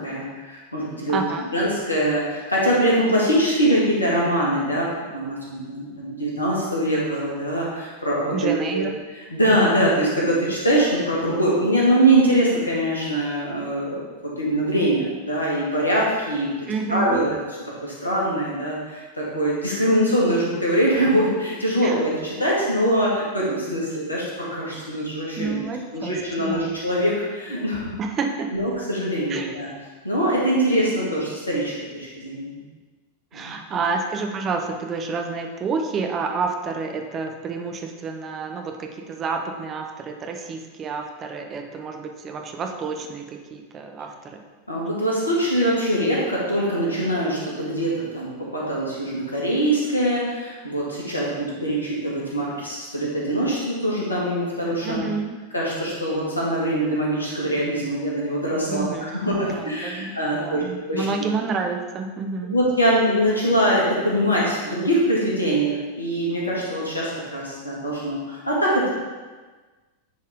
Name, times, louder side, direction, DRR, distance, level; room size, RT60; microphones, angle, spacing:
voice 1, 0.0-1.2 1.5-8.8 9.3-14.0 14.4-16.5 16.9-17.3 17.8-25.6 25.9-27.9 28.5-29.7 30.0-32.6 33.3-33.8 44.7-55.0 55.5-60.6 60.9-61.1 62.5-68.9, right 1 dB, 80° left, -5 dB, 1.9 m, -23 dB
voice 2, 1.1-1.5 8.3-8.9 16.7-17.2 21.8-22.0 24.7-24.9 25.4-26.7 28.0-28.5 29.3-29.6 33.3-44.4 54.8-55.4 58.7-62.6, right 4 dB, 25° right, 4 dB, 0.7 m, -29 dB
8.7 x 4.3 x 3.7 m, 1.3 s
figure-of-eight pair, 90°, 0 cm